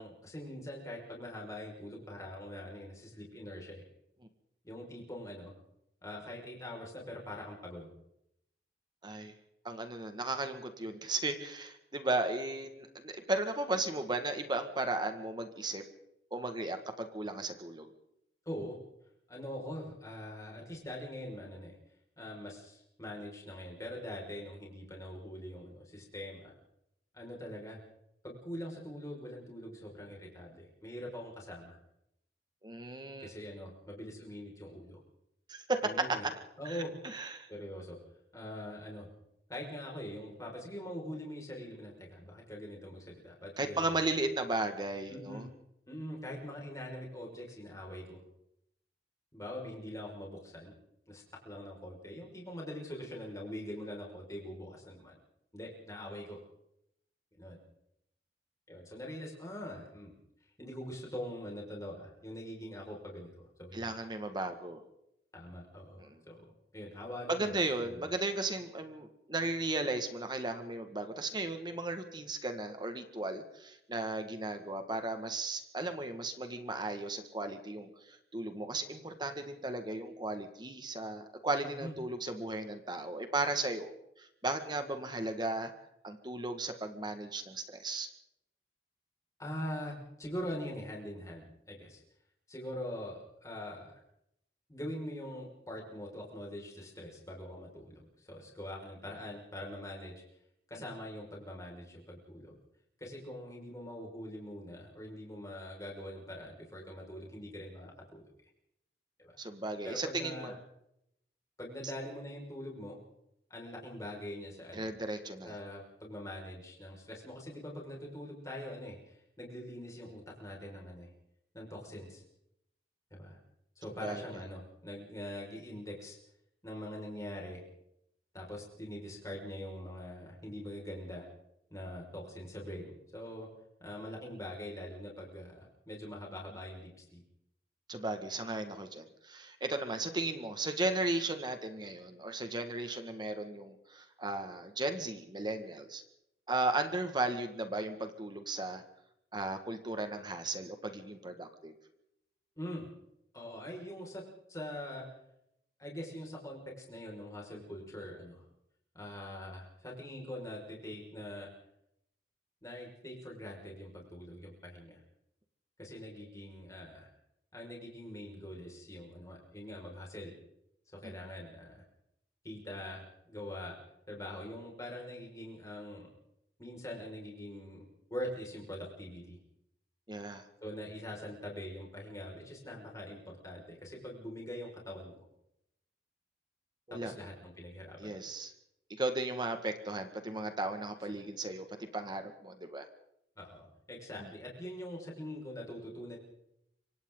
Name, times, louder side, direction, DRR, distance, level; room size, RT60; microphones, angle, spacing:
voice 1, 0.0-3.8 4.6-5.5 6.0-7.9 18.5-18.8 19.3-21.8 22.2-26.5 27.1-27.8 28.2-31.8 33.2-35.0 35.8-36.3 36.6-36.9 37.5-38.0 38.3-39.1 39.5-44.0 45.1-45.5 45.9-48.2 49.3-50.7 51.1-55.2 55.5-56.4 57.4-57.6 58.7-60.2 60.6-63.9 65.3-66.4 66.7-68.1 81.6-81.9 89.4-92.0 92.5-93.9 94.7-100.1 100.7-102.6 103.0-108.2 109.2-109.4 109.8-110.6 111.6-113.0 113.5-114.9 115.4-121.1 121.5-122.2 123.1-123.4 123.8-126.2 126.6-127.6 128.3-131.3 131.7-133.5 133.8-137.2 152.6-152.9 153.3-155.0 155.8-158.4 158.9-161.5 162.6-165.0 165.8-167.1 167.5-170.3 170.9-171.8 172.4-173.7 174.1-176.1 176.6-179.4 180.6-185.3 186.9-188.2 193.4-196.2, left 1 dB, 20° left, -2 dB, 5.7 m, -43 dB
voice 2, 9.0-9.3 9.6-15.9 16.3-17.9 32.6-33.3 35.5-36.2 36.7-37.5 43.6-45.4 63.7-64.8 66.0-66.2 67.3-77.9 78.3-83.9 84.2-85.7 86.0-88.1 109.4-110.5 114.7-115.6 124.0-124.4 137.9-146.0 146.5-148.8 149.3-151.7 171.0-171.1 180.1-180.4 186.9-187.1 188.0-188.5 189.0-192.9, right 2 dB, 25° right, 7 dB, 1.9 m, -35 dB
27.0 x 24.5 x 4.0 m, 0.79 s
head